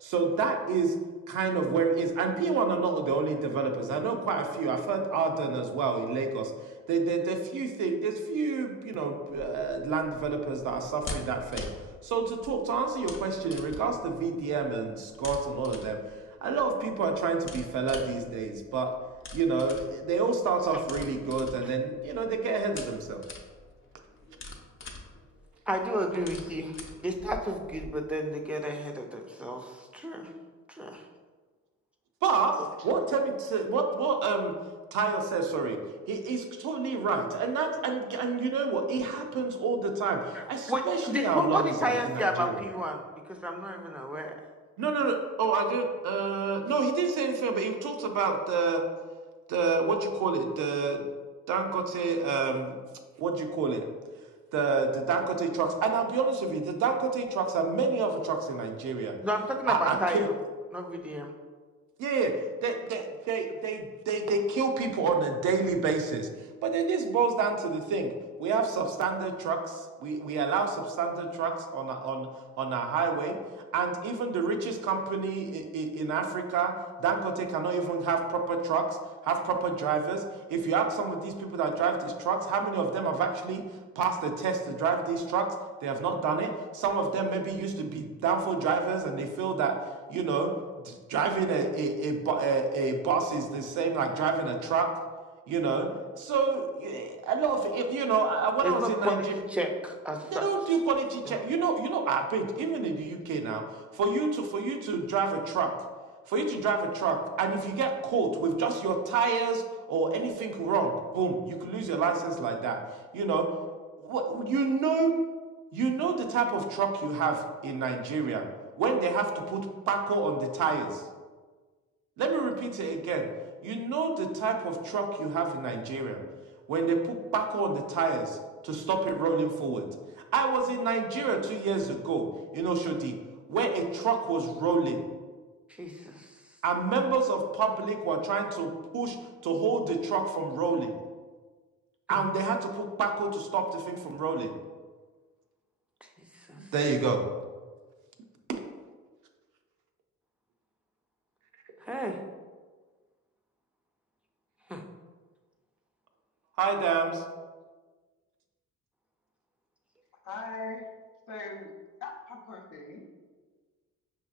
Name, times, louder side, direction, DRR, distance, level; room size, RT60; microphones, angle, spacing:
voice 1, 0.0-0.9 1.3-6.5 6.9-11.7 12.0-16.0 16.4-18.9 19.3-23.2 32.2-34.5 34.9-35.8 36.1-41.7 42.1-42.6 44.8-48.8 49.5-51.0 51.5-52.8 53.2-53.9 54.5-59.2 59.7-60.3 62.0-62.3 62.6-66.3 66.6-68.1 68.4-72.3 72.6-73.4 73.7-76.7 77.0-79.0 79.2-80.2 80.5-83.6 84.0-85.5 85.8-89.8 90.1-90.5 90.8-94.9 95.5-95.9 96.2-99.3 100.3-103.6 103.9-105.7 106.3-109.6 109.9-112.8 113.1-113.5 114.0-115.1 115.7-118.5 118.8-121.0 122.2-123.3 123.6-126.2 126.7-128.4 128.6-129.9 130.3-132.3 132.5-133.2 133.5-135.0 136.6-139.2 139.4-140.9 142.1-144.5 146.7-147.2 148.5-148.6 156.6-157.2, right 4 dB, 80° right, 5 dB, 0.5 m, -28 dB
sound 1, 9.3-27.9, left 3 dB, 40° left, 0.6 m, -45 dB
voice 2, 25.7-30.3 30.7-31.0 40.3-44.3 59.2-60.3 60.7-61.3 98.6-100.5 101.3-101.5 122.8-122.9 135.7-136.4 142.1-142.2 146.0-146.1 146.3-146.7 151.8-152.2 154.7-154.8, equal, 5° right, 3 dB, 0.4 m, -32 dB
voice 3, 160.2-160.9 161.3-161.7 162.0-163.1, left 3 dB, 75° left, 1 dB, 0.7 m, -40 dB
5.5 x 2.8 x 2.4 m, 1.4 s
cardioid pair, 90°, 30 cm